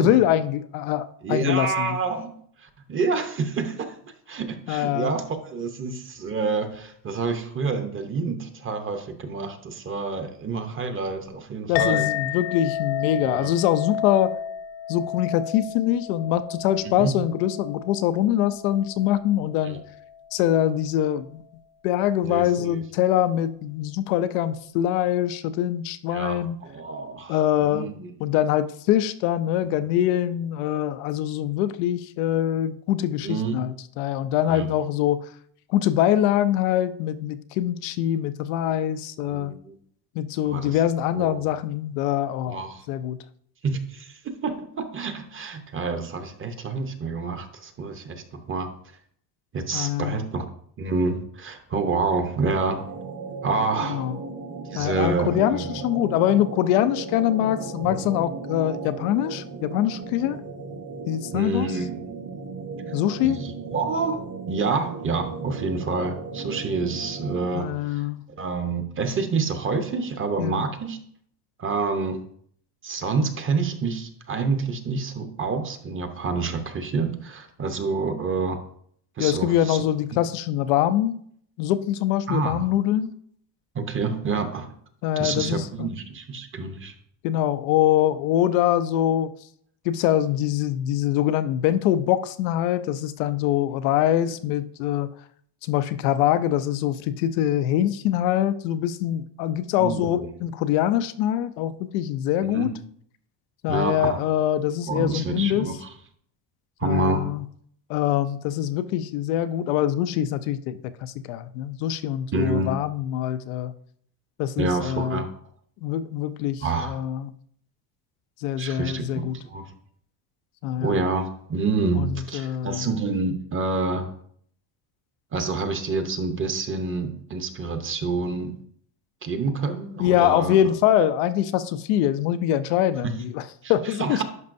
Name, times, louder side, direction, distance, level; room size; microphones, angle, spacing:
voice 1, 0.0-2.0 4.7-5.1 11.7-14.4 14.9-19.8 20.3-21.4 21.8-26.6 27.3-27.9 28.2-35.3 35.7-39.5 40.2-43.2 49.7-50.2 53.8-54.2 54.8-60.4 61.1-61.7 62.9-63.4 67.5-68.3 70.4-70.6 79.2-81.2 81.6-83.1 85.0-85.9 87.2-89.3 89.8-95.1 95.6-102.7 103.6-105.7 106.8-107.4 107.9-113.7 114.4-115.3 115.8-117.3 118.4-119.4 120.6-121.0 121.9-122.9 130.0-133.4 133.7-134.2, left 11 dB, 90° left, 0.6 m, -24 dB
voice 2, 1.2-2.3 2.6-3.9 4.3-12.1 13.1-13.5 16.8-17.1 19.7-19.8 22.2-22.8 26.1-28.1 33.2-33.6 34.5-34.7 39.3-39.8 40.4-40.8 41.1-41.4 42.5-42.8 43.6-48.7 49.5-50.5 50.8-52.8 53.4-54.1 54.7-55.8 57.8-58.0 61.3-62.2 63.2-64.2 64.5-68.1 68.4-71.0 71.6-72.2 72.8-78.6 79.2-79.8 82.3-82.7 83.7-84.7 85.2-86.9 99.8-100.3 102.5-102.7 103.7-104.2 104.9-105.9 106.8-107.3 112.3-112.7 114.6-115.3 116.6-117.0 118.6-119.6 120.8-124.1 125.3-128.5 129.2-130.6 133.0-133.1 133.6-133.7 134.0-134.2, right 4 dB, 25° right, 0.8 m, -28 dB
Chink clink, 11.7-20.5, left 10 dB, 70° left, 1.1 m, -32 dB
sound 1, 52.6-67.8, right 4 dB, 45° right, 1.5 m, -36 dB
11.0 x 5.3 x 2.6 m
cardioid pair, 125°, 47 cm